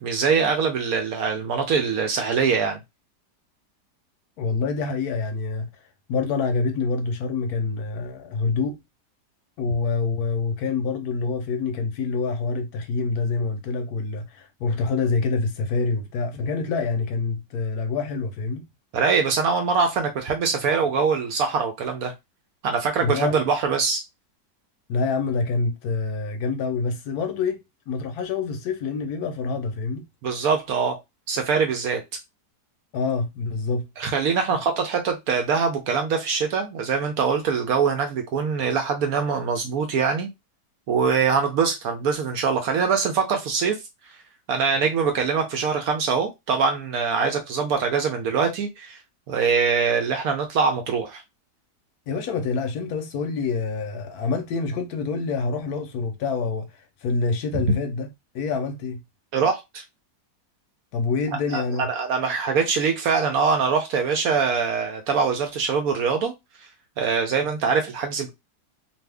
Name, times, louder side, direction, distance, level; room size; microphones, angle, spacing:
voice 1, 0.0-2.8 18.9-22.1 22.6-24.0 30.2-31.0 31.3-32.0 34.0-40.3 40.9-43.8 44.5-49.0 49.3-51.2 57.5-57.6 59.3-59.8 61.5-61.6 61.9-66.3 67.0-68.3, right 5 dB, 70° right, 0.9 m, -23 dB
voice 2, 4.4-5.7 6.1-8.8 9.6-18.7 23.0-23.4 24.9-30.1 32.9-33.9 52.1-58.1 58.3-59.0 60.9-61.9, left 4 dB, 70° left, 1.0 m, -26 dB
2.6 x 2.6 x 3.3 m
omnidirectional pair, 1.8 m